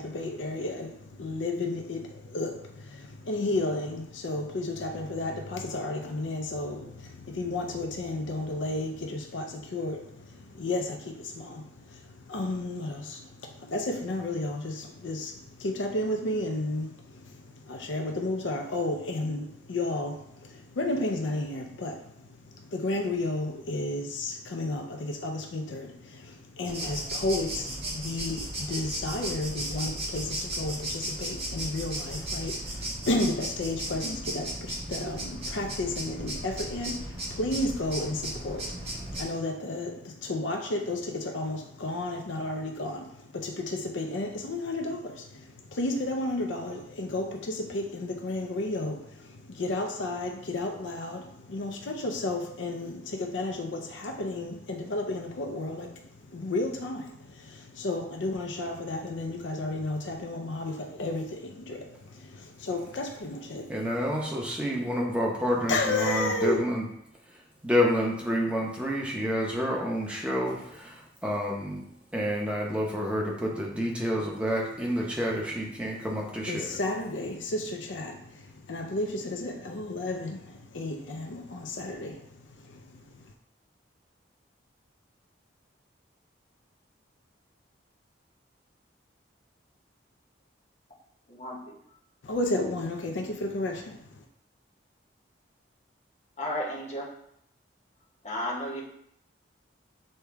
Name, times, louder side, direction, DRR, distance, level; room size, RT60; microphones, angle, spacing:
voice 1, 0.0-64.0 65.7-66.6 75.1-75.2 75.9-76.1 76.5-83.3 92.2-94.2, left 2 dB, 80° left, 2 dB, 0.5 m, -33 dB
sound 1, 26.6-39.2, right 1 dB, 30° right, 0.9 m, -35 dB
voice 2, 63.7-66.8 67.6-71.8 72.1-76.8, equal, 5° right, -2 dB, 0.7 m, -29 dB
voice 3, 91.3-91.7 96.4-97.1 98.2-98.8, left 1 dB, 35° left, -3 dB, 0.8 m, -33 dB
6.4 x 2.2 x 3.4 m, 0.74 s
head